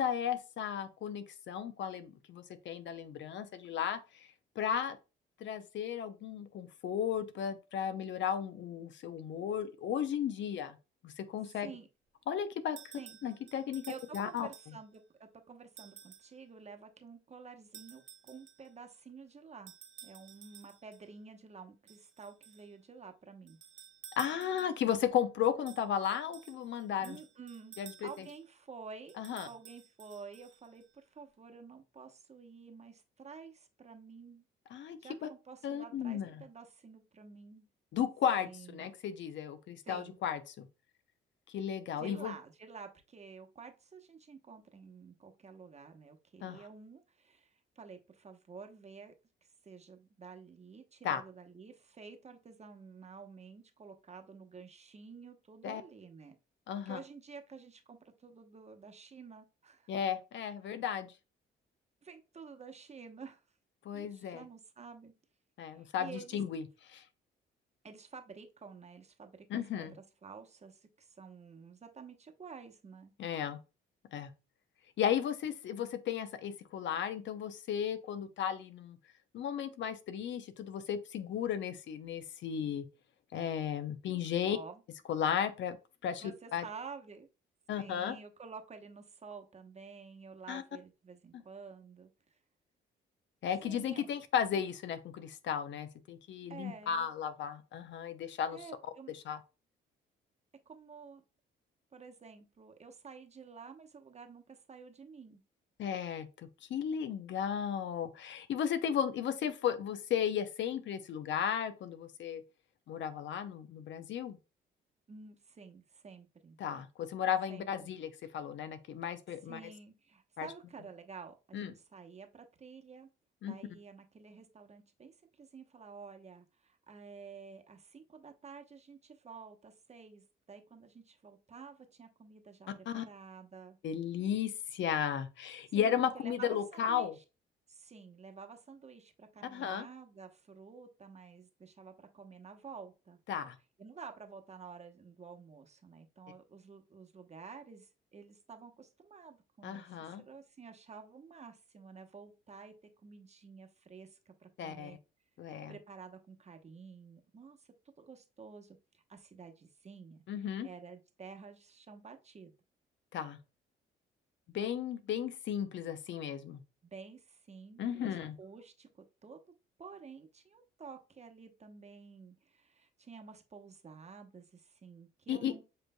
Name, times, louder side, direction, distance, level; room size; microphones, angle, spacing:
voice 1, 0.0-4.3 4.6-5.0 5.4-10.8 11.0-11.7 12.3-12.9 13.2-13.8 14.1-14.5 24.2-27.2 27.8-28.1 29.2-29.5 34.7-35.3 35.6-36.4 37.9-38.5 38.7-40.7 41.5-42.3 46.4-46.6 51.0-51.2 55.6-55.8 56.7-57.0 59.9-61.1 63.8-64.4 65.6-67.0 69.5-69.9 73.2-73.6 74.1-74.3 75.0-79.0 79.3-82.9 83.3-84.6 85.1-85.8 86.0-86.6 87.7-88.2 90.5-90.6 91.3-91.4 93.4-98.6 99.3-99.4 105.8-112.4 112.9-114.4 116.6-119.6 120.4-120.5 121.5-121.7 123.4-123.6 132.9-133.1 133.8-137.1 139.5-139.9 143.3-143.6 149.6-150.2 154.6-155.0 155.4-155.7 160.3-160.7 163.1-163.4 164.5-166.6 167.8-168.4 175.3-175.5, left 8 dB, 65° left, 0.7 m, -35 dB
sound 1, 12.8-15.0 15.8-16.4 17.7-18.7 19.7-21.0 21.9-22.7 23.5-24.9 25.7-28.4 29.1-30.8, right 10 dB, 65° right, 0.7 m, -54 dB
voice 2, 13.9-19.7 20.0-23.6 27.0-27.8 28.0-34.4 35.0-37.7 38.4-38.8 39.8-40.2 42.0-49.1 49.6-56.3 56.8-59.9 60.6-60.8 62.0-63.4 63.9-65.1 65.7-66.4 67.8-73.1 84.5-84.8 86.2-87.3 87.7-92.4 93.6-94.0 96.5-97.1 98.5-99.1 100.7-101.2 101.9-105.4 115.1-116.6 117.5-117.7 119.5-123.1 123.5-133.8 135.7-137.2 137.7-143.2 143.8-155.0 155.7-157.7 158.0-160.2 160.6-162.5 166.8-169.4 169.8-175.6, right 5 dB, 35° right, 1.0 m, -51 dB
7.6 x 3.2 x 2.2 m
cardioid pair, 90°, 20 cm